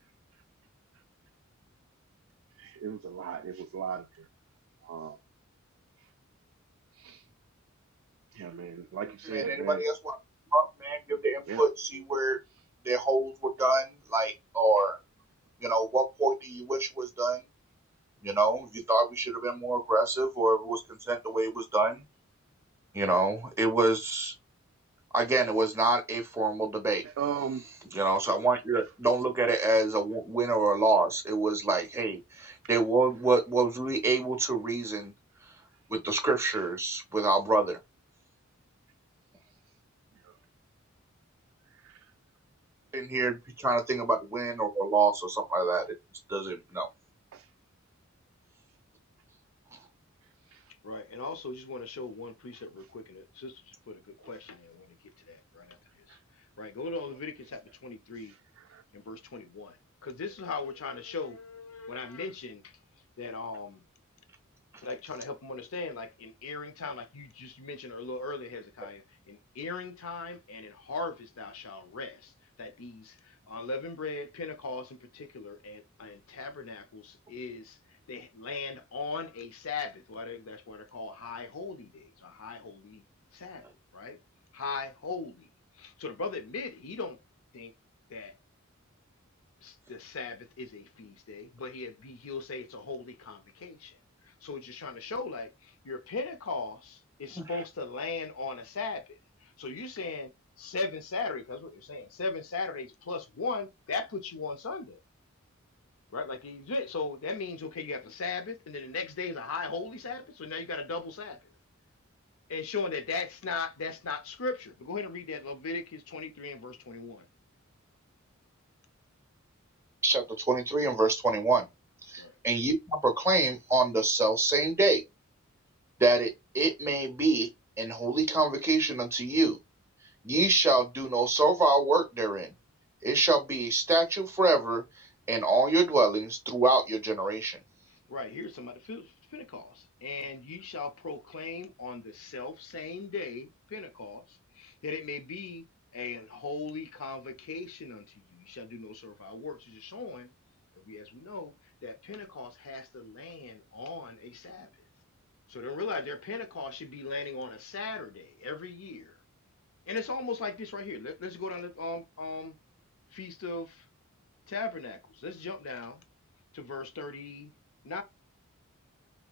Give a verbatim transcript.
It was a lot. It was a lot of it. Um, yeah, man. Like you said, man, anybody man, else want to talk, man? Give their input. Yeah. See where their holes were done, like, or you know, what point do you wish was done? You know, if you thought we should have been more aggressive, or if it was consent the way it was done. You know, it was. Again, it was not a formal debate. Um, you know, so I want you to don't look at it as a win or a loss. It was like, hey, they were what was really able to reason with the scriptures with our brother. In here trying to think about win or a loss or something like that. It just doesn't. No. Right, and also just want to show one precept real quick, and the sister just put a good question in. I want to get to that right after this. Right, go to Leviticus chapter twenty-three and verse twenty-one, because this is how we're trying to show when I mentioned that, um, like trying to help them understand, like in earing time, like you just mentioned a little earlier, Hezekiah, in earing time and in harvest thou shalt rest. That these unleavened bread, Pentecost in particular, and, and tabernacles is. They land on a Sabbath. Why they, that's why they're called high holy days, a high holy Sabbath, right? High holy. So the brother admitted he don't think that the Sabbath is a feast day, but he he'll say it's a holy convocation. So it's just trying to show like your Pentecost is supposed to land on a Sabbath. So you're saying seven Saturdays, that's what you're saying. Seven Saturdays plus one, that puts you on Sunday. Right, like he did. So that means, okay, you have the Sabbath, and then the next day is a high holy Sabbath. So now you got a double Sabbath, and showing that that's not that's not scripture. But go ahead and read that Leviticus twenty-three and verse twenty-one. Chapter twenty-three and verse twenty-one. Right. And you proclaim on the self same day that it, it may be an holy convocation unto you. Ye shall do no servile work therein. It shall be a statute forever in all your dwellings throughout your generation. Right, here's some of the Pentecost. And ye shall proclaim on the self same day, Pentecost, that it may be an holy convocation unto you. You shall do no servile works. It's just showing, we as we know, that Pentecost has to land on a Sabbath. So they realize their Pentecost should be landing on a Saturday every year. And it's almost like this right here. Let, let's go down to um, um, Feast of Tabernacles. Let's jump down to verse thirty-nine.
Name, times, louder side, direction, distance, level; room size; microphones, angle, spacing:
voice 1, 2.6-4.3 4.8-5.2 7.0-7.2 8.3-9.8 11.5-11.6 27.0-27.6 41.8-42.0 47.3-47.5 50.5-50.6 56.1-56.2 58.2-58.8, right 7 dB, 70° right, 0.3 m, -37 dB
voice 2, 9.3-10.2 10.5-12.4 12.8-15.0 15.6-17.4 18.2-22.0 22.9-24.3 25.1-27.0 27.9-35.1 35.9-37.8 42.9-45.8 46.3-46.9 97.3-97.4 120.0-121.7 122.1-125.0 126.0-127.5 127.8-129.6 130.2-132.5 133.0-137.6, right 2 dB, 15° right, 0.8 m, -26 dB
voice 3, 50.8-54.9 55.3-55.8 56.6-58.3 58.9-59.8 60.0-62.6 63.2-63.8 64.8-72.3 72.6-77.8 78.1-83.0 83.3-83.6 83.9-84.2 84.5-85.5 85.8-87.2 87.5-87.7 88.1-88.3 89.6-94.0 94.4-99.2 99.6-100.3 100.6-105.0 106.1-111.4 112.5-117.2 122.2-122.3 138.1-144.2 144.6-145.6 145.9-150.3 150.8-151.5 151.8-154.7 155.5-159.2 159.9-162.5 163.1-163.8 164.5-166.0 166.5-167.5 167.8-168.0, left 3 dB, 90° left, 0.7 m, -38 dB
3.0 x 3.0 x 2.3 m
head